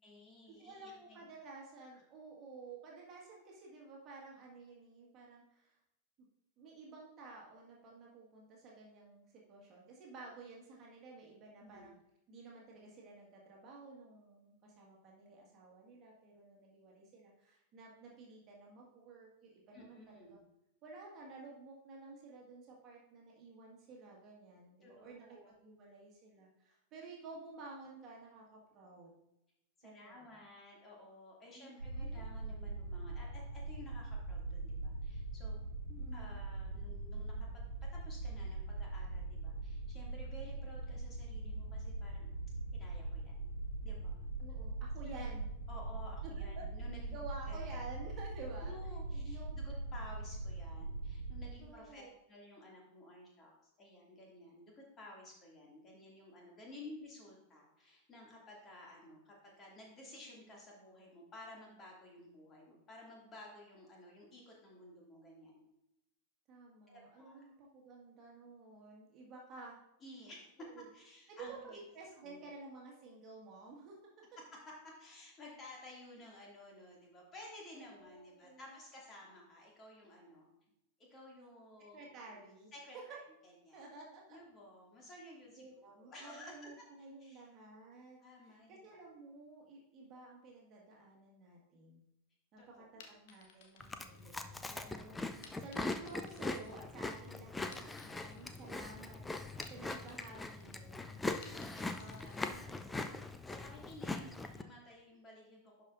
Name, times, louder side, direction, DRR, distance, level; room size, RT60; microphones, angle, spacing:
voice 1, 0.0-1.3 1.9-2.0 11.6-11.9 19.7-20.4 24.8-25.5 29.8-35.6 36.1-37.6 37.9-42.3 42.7-43.5 43.8-44.2 45.1-45.2 45.7-47.2 47.5-47.6 48.6-52.0 52.3-53.5 53.8-65.6 66.9-67.5 70.0-70.4 70.9-71.8 72.2-72.5 74.5-74.6 74.8-80.5 81.1-82.4 82.7-83.2 83.4-83.8 84.3-86.7 87.2-87.4 88.2-88.8 92.6-93.1 98.4-98.6 101.6-103.0 103.5-105.8, left 1 dB, 25° left, -2 dB, 2.3 m, -54 dB
voice 2, 0.6-5.7 6.6-11.9 12.3-20.4 20.8-29.2 29.8-30.1 31.5-32.3 35.9-36.4 44.4-45.4 46.4-46.7 47.1-48.8 49.1-49.6 51.6-52.1 66.5-69.8 70.7-70.8 71.3-74.0 77.9-78.7 81.8-83.2 83.7-84.4 85.6-88.2 88.4-92.0 92.5-101.2 101.9-102.8 104.1-104.6, right 3 dB, 30° right, -3 dB, 1.7 m, -53 dB
sound 1, 31.8-51.5, right 2 dB, 80° right, 1.1 m, -41 dB
sound 2, 93.0-94.8 95.4-97.2 97.6-98.9 99.2-102.6, left 6 dB, 50° left, 0.9 m, -59 dB
Chewing mastication, 93.8-104.6, left 2 dB, 10° left, 0.5 m, -42 dB
11.0 x 5.2 x 2.6 m, 0.85 s
figure-of-eight pair, 90°, 0 cm